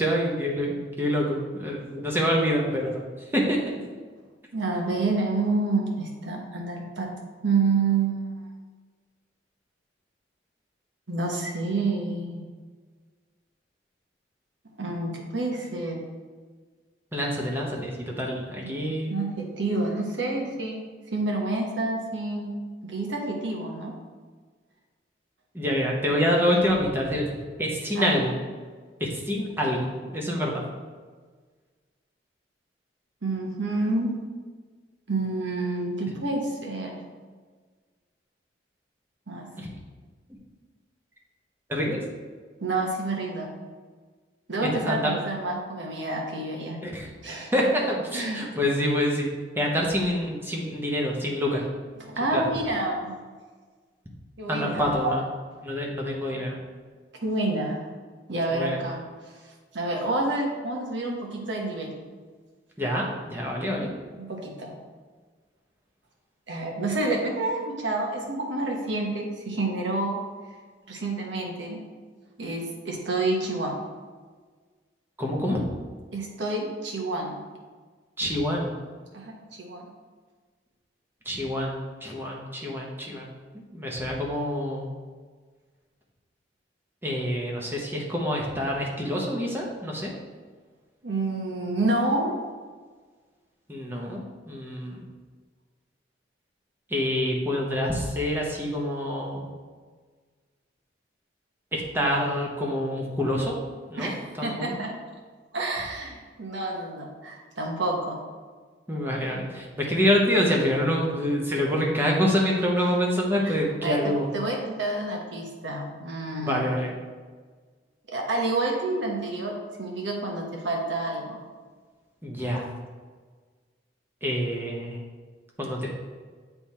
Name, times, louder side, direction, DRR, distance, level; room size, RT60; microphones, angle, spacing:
voice 1, 0.0-3.8 17.1-19.2 25.5-27.3 27.6-28.3 29.0-30.6 39.6-39.7 41.7-42.0 44.6-45.1 46.8-47.1 47.5-49.3 49.5-51.6 52.3-52.4 54.5-55.2 55.6-56.5 58.5-58.8 62.8-63.9 75.2-75.6 78.2-78.7 81.2-84.9 87.0-90.1 93.7-95.0 96.9-99.5 101.7-103.6 103.9-104.7 108.9-114.3 116.4-116.9 122.2-122.7 124.2-125.0 125.6-125.9, equal, 10° right, -2 dB, 1.0 m, -26 dB
voice 2, 4.5-7.1 7.4-8.2 11.1-12.4 14.8-16.0 18.6-18.7 19.1-20.8 21.1-22.6 22.8-23.9 27.9-28.1 33.2-34.1 35.1-37.0 39.3-39.5 42.6-43.5 44.5-46.8 47.2-47.5 48.1-48.6 52.0-53.1 54.4-55.1 57.2-57.9 58.3-59.0 59.7-62.0 64.2-64.8 66.5-70.2 70.9-71.8 72.4-73.7 76.1-77.4 79.1-79.9 91.0-92.4 104.0-104.9 105.5-108.2 113.4-113.6 113.8-116.7 118.1-121.4, right 2 dB, 75° right, 0 dB, 1.3 m, -28 dB
7.9 x 3.5 x 4.3 m, 1.5 s
head